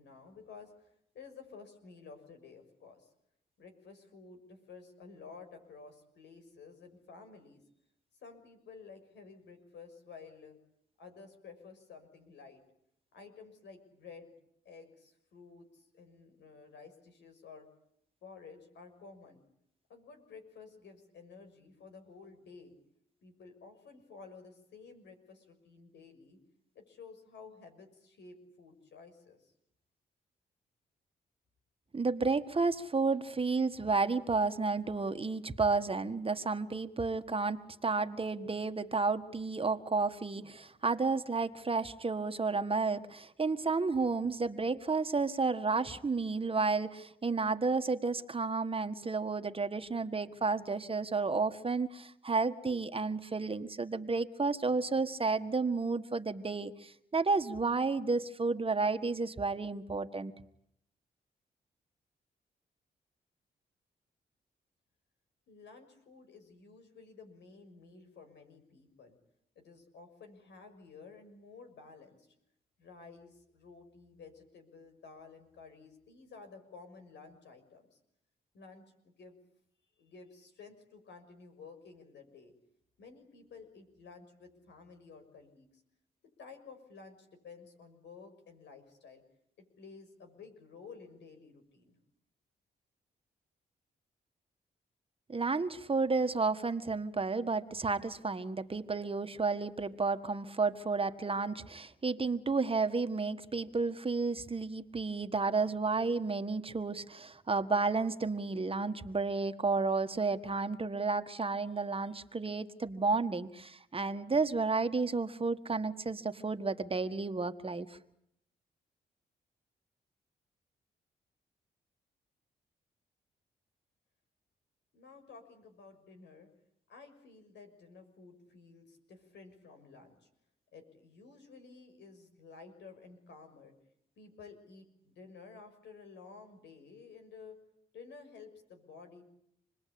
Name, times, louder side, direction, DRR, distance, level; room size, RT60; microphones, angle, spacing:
voice 1, 0.0-3.1 3.6-7.6 8.2-10.6 11.0-12.6 13.1-14.3 14.6-17.7 18.2-19.4 19.9-22.8 23.2-26.4 26.7-29.5 65.5-69.2 69.5-72.4 72.8-78.0 78.5-79.4 80.0-82.5 83.0-85.8 86.4-89.2 89.6-92.0 124.9-126.5 126.9-130.3 130.7-133.7 134.2-137.6 137.9-139.2, left 5 dB, 80° left, 7 dB, 6.6 m, -53 dB
voice 2, 31.9-60.3 95.3-118.0, right 4 dB, 30° right, 9 dB, 1.7 m, -32 dB
28.0 x 21.0 x 8.7 m, 0.74 s
cardioid pair, 70°, 18 cm